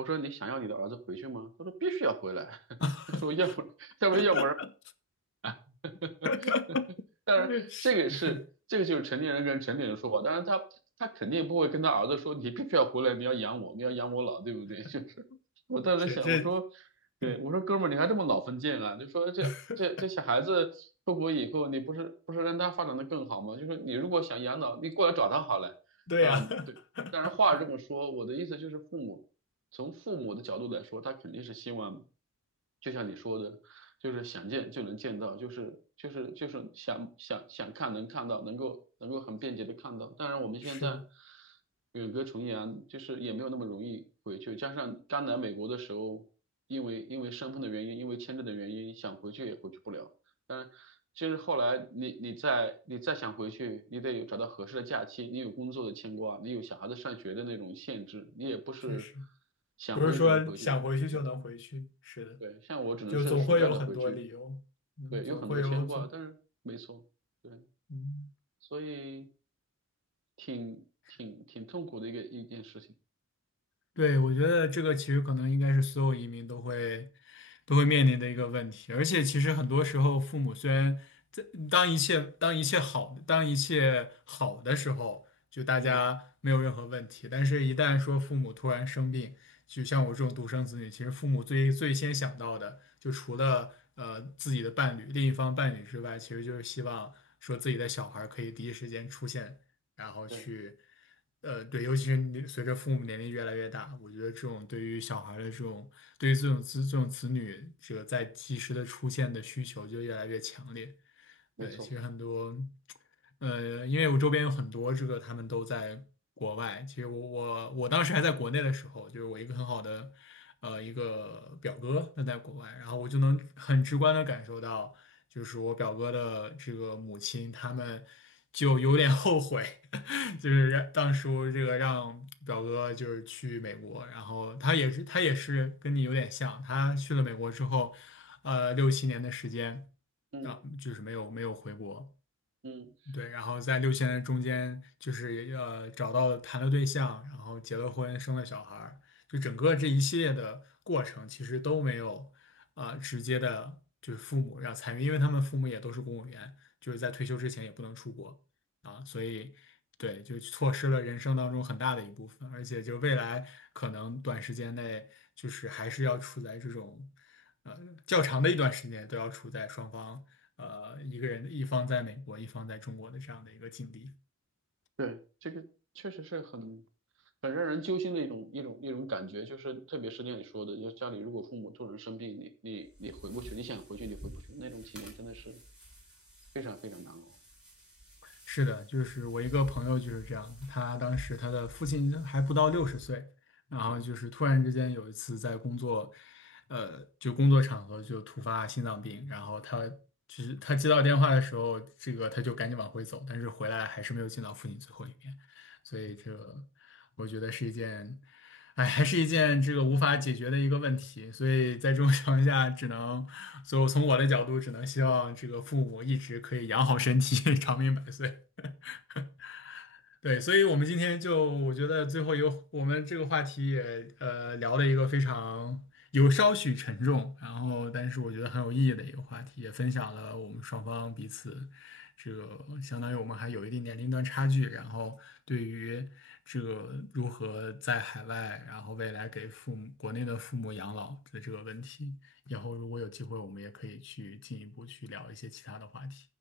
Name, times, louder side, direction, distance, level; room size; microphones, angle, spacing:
voice 1, 0.0-2.6 3.1-4.5 5.4-5.5 5.8-6.5 7.3-8.4 8.7-10.6 11.0-15.0 15.7-16.6 17.2-19.5 19.8-25.7 26.2-26.5 27.1-29.2 29.7-32.0 32.8-41.0 41.3-41.6 41.9-46.2 46.7-50.1 50.5-59.1 59.8-60.6 62.4-64.2 65.1-66.4 66.6-67.0 67.4-67.6 68.7-69.3 70.4-70.8 71.1-72.9 85.8-86.0 100.3-100.4 111.6-111.9 140.3-140.5 142.6-142.9 175.0-175.6 175.9-176.8 177.4-185.6 186.5-187.3 193.9-194.1, right 3 dB, 60° right, 1.2 m, -34 dB
voice 2, 2.8-3.2 4.1-4.5 6.2-6.9 7.4-7.7 8.3-8.4 16.1-16.5 17.2-17.3 19.4-19.6 26.1-26.7 27.0-27.1 40.6-41.0 58.9-59.2 60.0-62.4 63.1-64.6 65.0-66.1 67.9-68.3 74.0-81.1 81.4-85.2 85.5-89.3 89.7-92.8 93.0-93.7 94.0-97.1 97.4-99.5 100.0-100.7 101.4-110.9 111.6-112.7 113.4-116.0 116.4-124.9 125.4-128.2 128.5-139.8 140.4-142.1 143.1-148.9 149.3-152.3 152.8-153.7 154.0-156.5 156.8-158.3 158.8-159.5 160.0-165.1 165.4-167.1 167.7-170.2 170.6-174.1 188.5-193.3 193.7-200.0 200.3-206.6 207.2-225.8 226.1-242.2 242.5-246.2, left 3 dB, 60° left, 0.8 m, -31 dB
sound 1, 182.8-193.1, equal, 5° right, 4.3 m, -50 dB
9.5 x 7.0 x 5.1 m
head